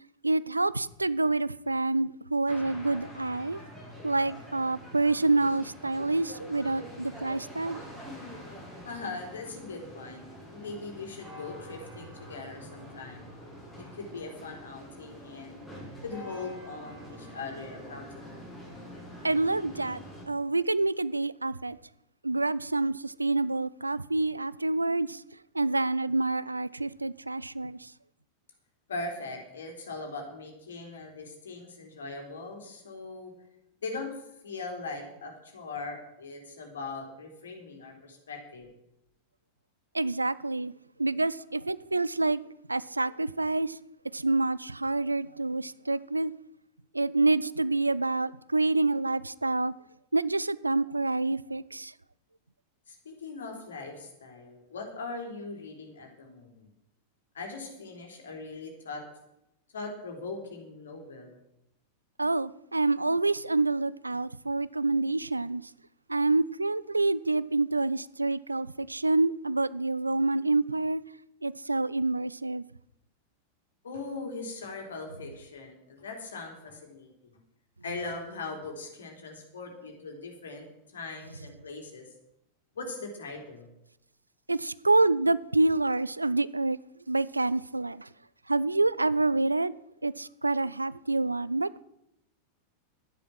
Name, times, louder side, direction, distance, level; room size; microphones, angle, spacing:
voice 1, 0.2-3.6 4.0-7.8 19.2-21.8 22.2-25.2 25.5-27.9 39.9-40.7 41.0-42.4 42.7-43.8 44.1-46.3 46.9-49.7 50.1-51.9 62.2-65.6 66.1-71.0 71.4-72.6 84.5-86.8 87.1-88.1 88.5-89.7 90.0-91.8, right 2 dB, 80° right, 0.4 m, -27 dB
sound 1, 2.5-20.2, equal, 5° right, 6.5 m, -46 dB
voice 2, 8.8-13.2 13.7-15.6 16.0-18.5 28.9-33.3 33.8-38.7 52.9-56.7 57.3-59.0 59.7-61.4 73.8-77.4 77.8-80.7 80.9-82.0 82.7-83.7, left 3 dB, 65° left, 3.4 m, -40 dB
12.0 x 10.5 x 6.1 m
figure-of-eight pair, 90°, 0 cm